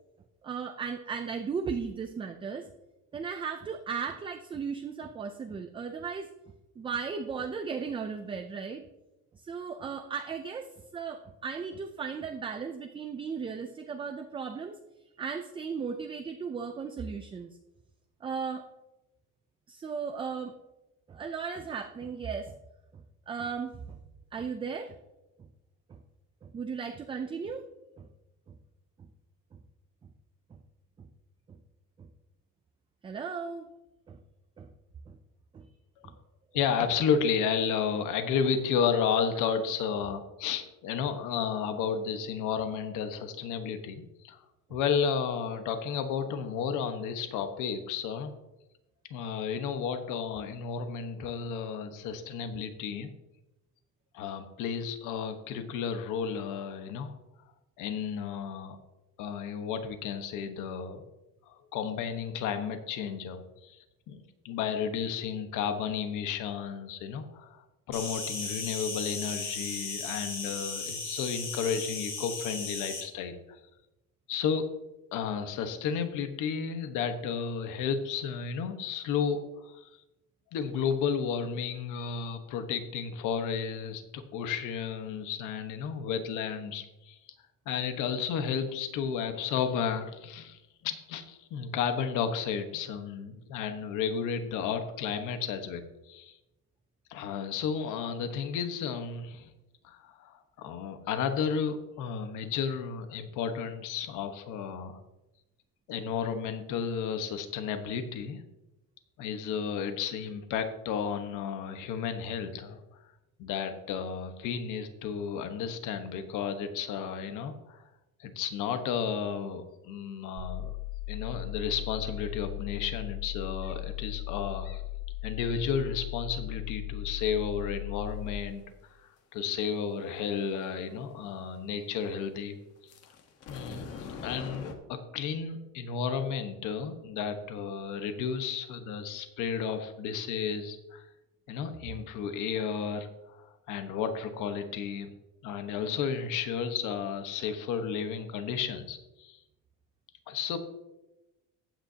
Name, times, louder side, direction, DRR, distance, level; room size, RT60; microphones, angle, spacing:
voice 1, 0.4-2.7 3.1-6.3 6.8-8.8 9.3-14.7 15.2-17.6 18.2-18.7 19.7-20.5 21.1-22.5 22.9-24.0 24.3-25.0 25.4-25.5 25.9-26.0 26.4-27.7 28.0-28.1 28.5-28.6 30.0-30.1 30.5-30.6 31.0-31.1 31.5-31.6 32.0-32.1 33.0-33.7 34.1-34.2 34.6-34.7 35.1-35.2 35.5-35.7 36.0-36.1 133.9-134.0, right 6 dB, 15° right, 6 dB, 0.4 m, -36 dB
voice 2, 36.5-44.4 44.7-48.3 49.1-53.1 54.1-57.1 57.8-58.8 59.2-61.0 61.5-63.8 64.1-67.6 67.9-73.6 74.3-74.7 75.1-79.9 80.5-87.2 87.6-96.4 97.1-99.5 99.8-105.0 105.9-108.4 109.2-112.8 113.4-117.8 118.2-120.7 121.1-124.8 125.2-128.6 129.0-132.9 133.5-141.0 141.5-145.1 145.4-149.4 150.3-150.6, left 7 dB, 75° left, 7 dB, 1.3 m, -32 dB
Insect, 67.9-73.0, left 4 dB, 30° left, 2.3 m, -36 dB
sound 1, 120.4-128.4, left 15 dB, 65° right, 1.3 m, -37 dB
sound 2, 132.9-134.7, left 5 dB, 50° left, 1.3 m, -41 dB
15.0 x 9.2 x 2.8 m, 0.97 s
cardioid pair, 180°, 31 cm